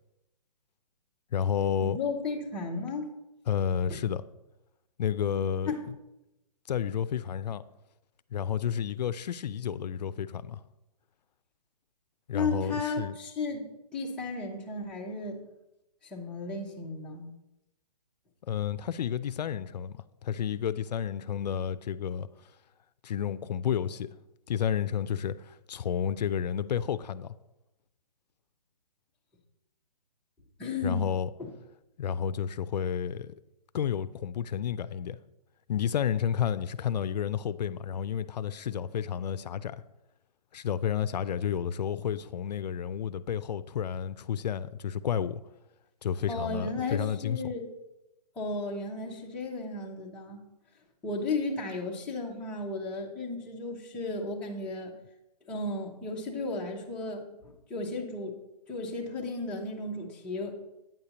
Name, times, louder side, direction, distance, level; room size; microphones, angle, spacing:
voice 1, 1.3-2.0 3.5-4.2 5.0-5.7 6.7-7.6 8.3-10.6 12.3-13.1 18.5-22.3 23.0-24.1 24.5-27.3 30.8-31.3 32.0-33.3 33.7-35.2 35.7-39.8 40.5-45.4 46.0-47.4, left 8 dB, 75° left, 0.4 m, -31 dB
voice 2, 1.8-3.1 3.9-4.0 5.7-5.8 12.3-13.6 13.9-15.4 16.0-17.3 30.6-31.1 31.4-31.5 46.3-47.6 48.4-50.4 51.0-54.9 55.5-58.3 58.7-60.5, left 3 dB, 5° left, 0.6 m, -34 dB
8.9 x 6.6 x 2.9 m
hypercardioid pair, 160°, 21 cm